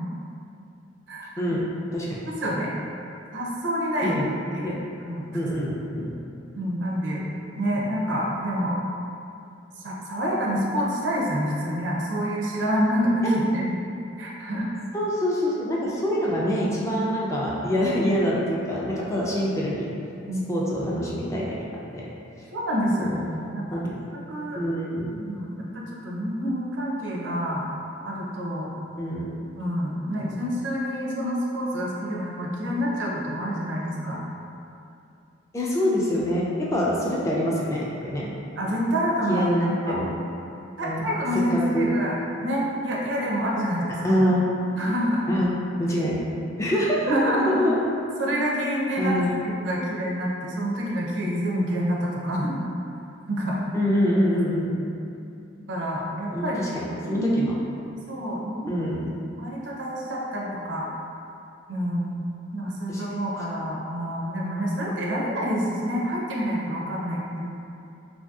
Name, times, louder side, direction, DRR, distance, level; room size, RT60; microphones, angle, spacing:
voice 1, 2.4-2.8 3.3-4.2 4.5-5.3 6.6-7.3 7.6-8.8 9.8-13.7 14.2-14.7 20.3-20.4 22.5-23.8 24.3-24.6 25.1-27.7 28.0-28.7 29.5-34.2 38.6-40.0 40.8-44.2 44.8-45.2 47.0-47.6 48.2-49.2 49.4-52.6 53.3-53.6 55.7-56.5 57.0-57.4 58.1-58.9 59.4-60.9 61.7-62.2 62.5-67.6, equal, 70° right, -3 dB, 0.5 m, -27 dB
voice 2, 5.3-6.1 14.9-19.9 20.5-21.6 21.9-22.0 22.4-22.5 23.0-23.1 23.7-23.9 24.6-25.1 29.0-29.3 30.1-30.2 35.5-38.2 39.3-40.1 40.8-41.0 41.5-41.9 44.0-44.4 45.3-45.5 45.8-47.0 47.5-47.9 49.0-49.3 49.7-49.8 53.7-54.9 56.3-57.5 58.7-59.1 62.9-63.0, equal, 15° left, -5 dB, 0.3 m, -25 dB
3.0 x 2.6 x 2.3 m, 2.6 s
head